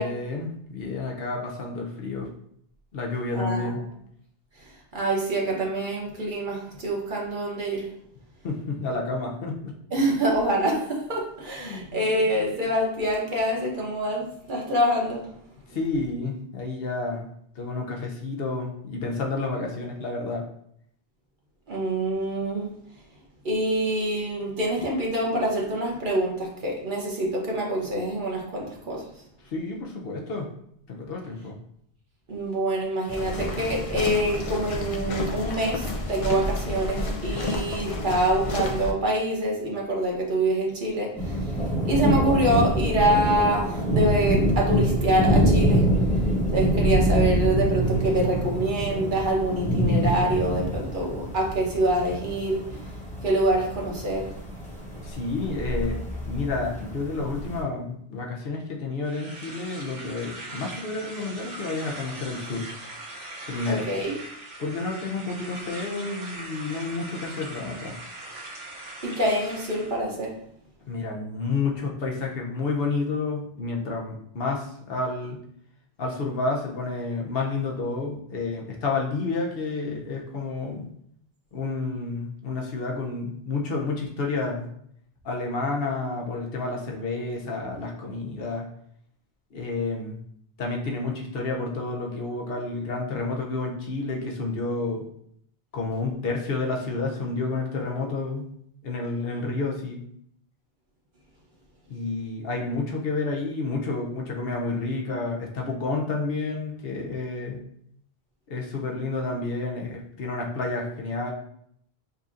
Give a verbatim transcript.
Bien, bien, acá pasando el frío, la lluvia también. Ah, ay, sí, acá también hay un clima. Estoy buscando dónde ir. A la cama. Ojalá. Eh, Sebastián, ¿qué haces? ¿Cómo vas? ¿Estás trabajando? Sí, ahí ya tomando un cafecito y pensando en las vacaciones, la verdad. Mm, y tienes tiempito para hacerte unas preguntas que necesito que me aconsejes en unas cuantas cosas. Sí, por supuesto. Tengo todo el tiempo. Bueno, imagínate que eh, como en un mes tengo vacaciones y estaba buscando países y me acordé que tú vives en Chile y se me ocurrió ir a, de- a turistear a Chile. Entonces quería saber de pronto qué me recomiendas, algún itinerario, de pronto a qué ciudades ir, qué lugares conocer. Sí, eh, mira, yo de las últimas vacaciones que he tenido aquí en Chile, lo que más podría recomendar es que vayas a conocer el sur, primero. Ok. Porque el norte es un poquito feo y no hay mucho que hacer, la verdad. ¿Y qué hay en el sur para hacer? Mira, muchos paisajes muy bonitos. Mientras más al, al sur vas, se pone más lindo todo. Eh, está Valdivia, que es como un- una ciudad con mucho, mucha historia alemana por el tema de la cerveza, las comidas. Eh, También tiene mucha historia por todo lo que hubo acá, el gran terremoto que hubo en Chile, que se hundió como un tercio de la ciudad, se hundió con el terremoto en el, en el río, sí. Y hay mucho que ver ahí, mucho, mucha comida muy rica. Está Pucón también, que eh, es súper lindo también, eh, tiene unas playas geniales.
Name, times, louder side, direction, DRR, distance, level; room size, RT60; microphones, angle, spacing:
voice 1, 0.0-2.3 2.9-3.8 8.4-9.8 11.6-12.0 15.7-17.3 17.6-20.4 29.4-30.5 30.9-31.6 55.0-62.7 63.5-63.9 64.6-67.9 70.9-75.4 76.0-80.9 81.5-84.6 85.2-88.6 89.5-90.2 90.6-95.1 95.7-98.5 98.8-100.0 101.9-107.6 108.5-111.3, left 3 dB, 65° left, 0 dB, 0.9 m, -30 dB
voice 2, 3.3-3.7 4.6-7.9 9.9-15.3 21.7-22.7 23.4-29.0 32.3-41.6 41.8-45.9 46.5-52.8 53.2-54.3 54.9-55.0 63.7-64.1 69.0-70.3, right 1 dB, 55° right, -2 dB, 1.0 m, -26 dB
sound 1, 33.1-38.9, left 2 dB, 45° left, 0.4 m, -30 dB
sound 2, 41.2-57.6, equal, 5° left, 1.1 m, -25 dB
sound 3, 59.0-70.0, right 2 dB, 75° right, 1.2 m, -40 dB
5.4 x 2.7 x 2.5 m, 0.69 s
omnidirectional pair, 1.1 m